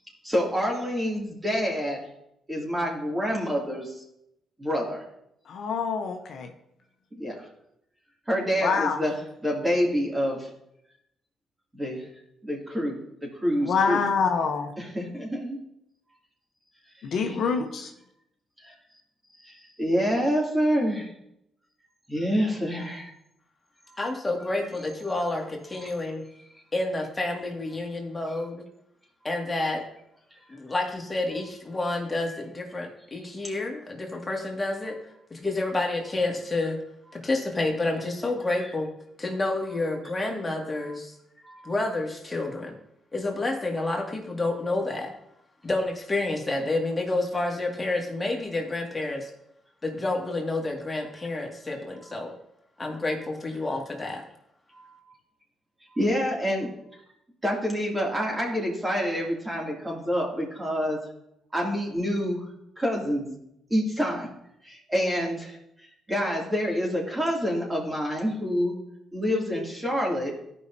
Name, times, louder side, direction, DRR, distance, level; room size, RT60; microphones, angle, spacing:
voice 1, 0.2-2.0 2.5-4.0 4.6-5.0 7.1-7.3 8.3-9.1 9.4-10.5 11.7-12.0 12.4-13.0 13.2-14.0 14.8-15.6 17.1-17.5 18.6-18.7 19.4-21.1 22.1-23.1 25.8-25.9 40.9-41.0 41.4-41.7 54.8-54.9 56.0-56.7 57.4-61.0 61.5-62.4 62.8-63.3 63.7-64.3 64.6-65.6 66.1-68.8 69.1-70.3, equal, 15° right, -2 dB, 2.5 m, -27 dB
voice 2, 5.5-6.5 8.6-9.0 13.6-14.7 17.0-17.9, left 5 dB, 70° left, 4 dB, 0.8 m, -26 dB
voice 3, 24.0-26.2 26.7-28.7 29.2-29.8 30.5-35.0 35.3-36.8 37.1-38.9 39.2-41.1 41.6-42.7 43.1-45.1 45.6-49.3 49.8-52.3 52.8-54.2, left 2 dB, 25° left, 1 dB, 2.0 m, -29 dB
14.0 x 5.5 x 2.7 m, 0.81 s
cardioid pair, 70°, 0 cm